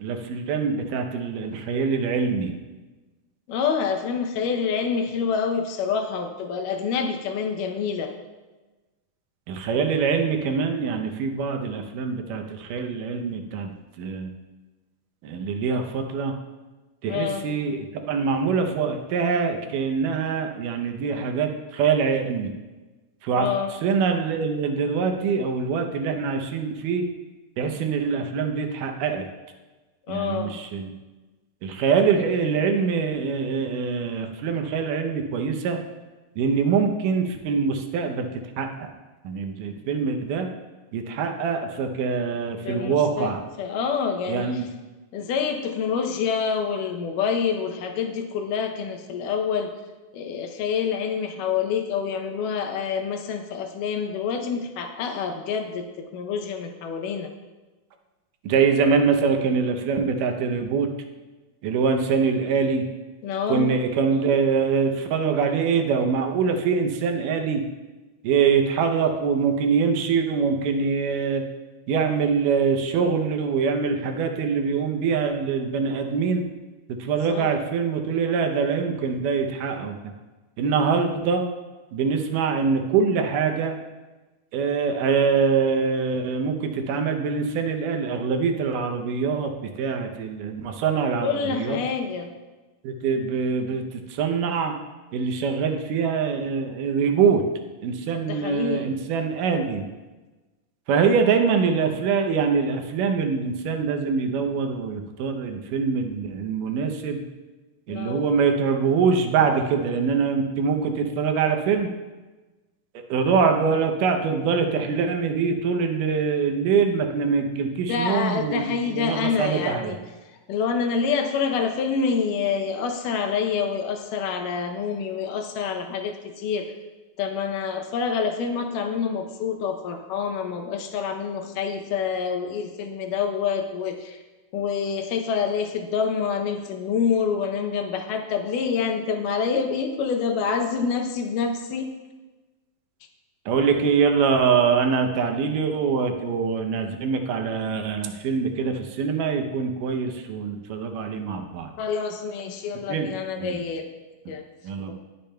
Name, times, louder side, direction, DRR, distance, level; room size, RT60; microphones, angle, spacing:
voice 1, 0.0-2.5 9.5-14.3 15.2-16.3 17.0-22.5 23.2-23.5 23.8-27.0 27.6-29.3 30.1-30.9 31.6-35.8 36.4-38.3 38.6-38.9 39.2-40.5 40.9-43.4 44.3-44.7 58.4-60.9 61.6-62.8 63.5-67.6 68.2-71.4 71.9-76.4 77.0-80.0 80.6-81.4 81.9-83.8 84.5-89.5 89.8-91.8 92.8-94.7 95.1-97.4 97.8-99.8 100.9-107.2 107.9-111.9 113.1-120.0 143.5-151.7 152.9-153.1 153.4-153.6 154.6-154.9, right 5 dB, 85° right, 4 dB, 2.3 m, -24 dB
voice 2, 3.5-8.1 17.0-17.5 23.3-23.7 30.1-30.6 42.6-44.6 45.1-49.7 50.1-57.3 63.2-63.7 77.3-77.5 91.2-92.4 98.2-98.9 107.9-108.2 117.9-120.0 120.3-126.7 127.2-134.2 134.5-141.9 151.8-154.0 154.3-154.4, left 6 dB, 85° left, 4 dB, 2.3 m, -27 dB
19.0 x 7.0 x 2.2 m, 1.2 s
omnidirectional pair, 3.7 m